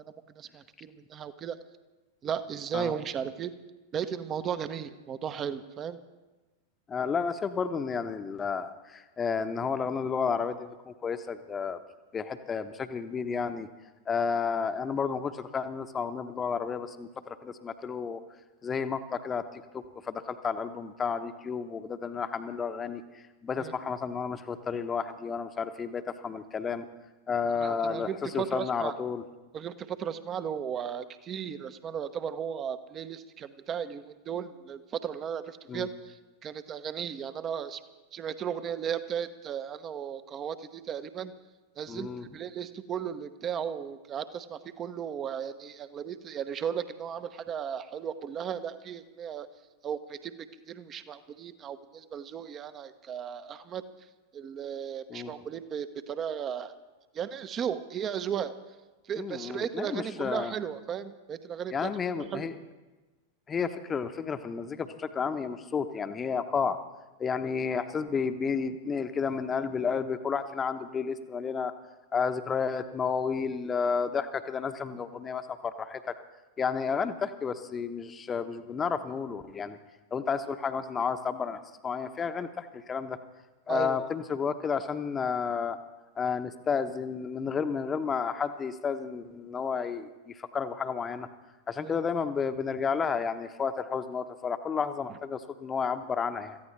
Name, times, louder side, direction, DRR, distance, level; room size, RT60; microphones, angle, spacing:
voice 1, 0.3-1.6 2.2-3.5 3.9-6.0 23.6-23.7 27.6-28.9 29.5-36.2 36.4-37.8 38.1-41.3 41.8-49.5 49.8-53.8 54.3-56.7 57.1-58.5 59.1-61.9 62.3-62.5 83.7-84.0 91.8-91.9, right 8 dB, 30° right, 12 dB, 0.9 m, -35 dB
voice 2, 6.9-11.8 12.1-13.7 14.1-18.2 18.6-26.8 27.3-29.2 35.7-35.9 41.9-42.3 55.1-55.3 59.2-60.5 61.7-62.5 63.5-66.8 67.2-71.7 72.1-76.1 76.6-79.8 80.1-83.2 83.7-85.8 86.2-91.3 91.7-96.6, left 6 dB, 20° left, 9 dB, 1.0 m, -31 dB
26.0 x 15.0 x 3.3 m, 1.2 s
figure-of-eight pair, 90°, 0 cm